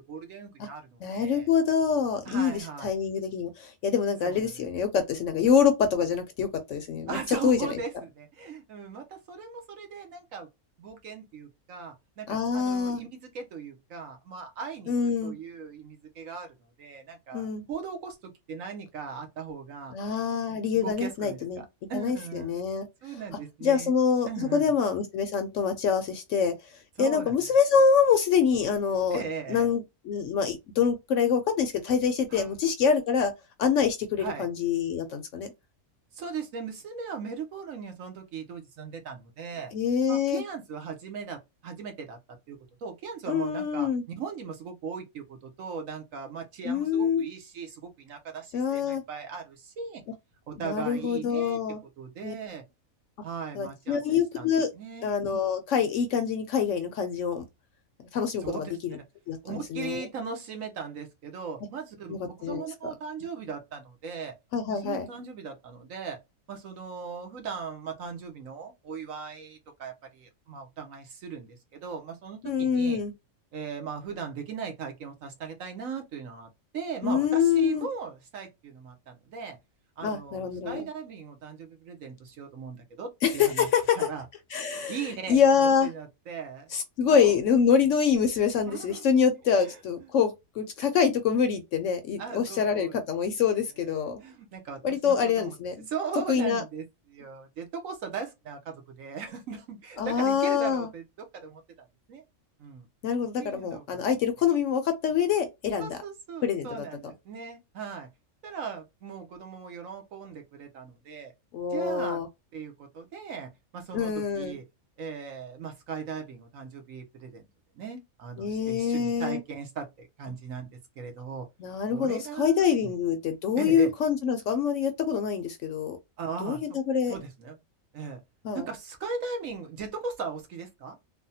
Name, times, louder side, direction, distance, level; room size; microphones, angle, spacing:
voice 1, 0.0-1.5 2.2-2.9 4.2-4.6 7.1-10.5 10.8-20.2 20.5-22.5 23.0-23.9 24.2-24.7 27.0-27.5 29.1-29.7 32.3-32.5 34.2-34.5 36.1-39.7 40.1-42.2 42.5-50.0 50.5-51.6 52.0-52.6 53.2-55.1 58.4-59.0 59.4-64.3 64.7-66.2 66.5-73.0 73.5-79.6 80.0-83.7 84.0-84.2 84.9-86.7 87.1-87.4 88.7-89.1 89.5-90.1 92.2-92.9 93.8-95.6 95.9-102.2 102.6-102.9 103.4-104.0 105.8-108.1 108.4-111.3 111.7-112.2 112.5-114.6 115.0-117.5 117.7-121.5 121.9-122.9 123.5-123.9 126.2-126.6 127.1-127.6 127.9-128.2 128.5-131.0, right 6 dB, 65° right, 1.2 m, -38 dB
voice 2, 1.0-7.8 12.3-13.0 14.9-15.4 17.3-17.6 19.9-21.6 21.9-22.9 23.6-26.5 27.0-29.2 29.5-33.3 33.6-35.5 39.7-40.4 43.3-44.0 46.6-47.2 48.5-49.0 50.6-51.8 52.2-52.3 53.6-54.7 55.0-57.4 58.1-59.0 59.3-60.1 62.1-62.7 64.5-65.1 72.4-73.1 77.0-77.9 80.0-80.9 83.2-84.1 84.5-85.0 85.3-85.9 86.7-94.2 94.8-95.9 96.3-96.6 100.0-100.9 103.0-106.0 106.4-106.7 107.0-107.1 111.5-112.3 113.9-114.6 118.4-119.4 121.6-126.0 126.4-127.2 128.4-128.7, left 7 dB, 65° left, 0.8 m, -25 dB
3.4 x 2.1 x 2.6 m
omnidirectional pair, 1.6 m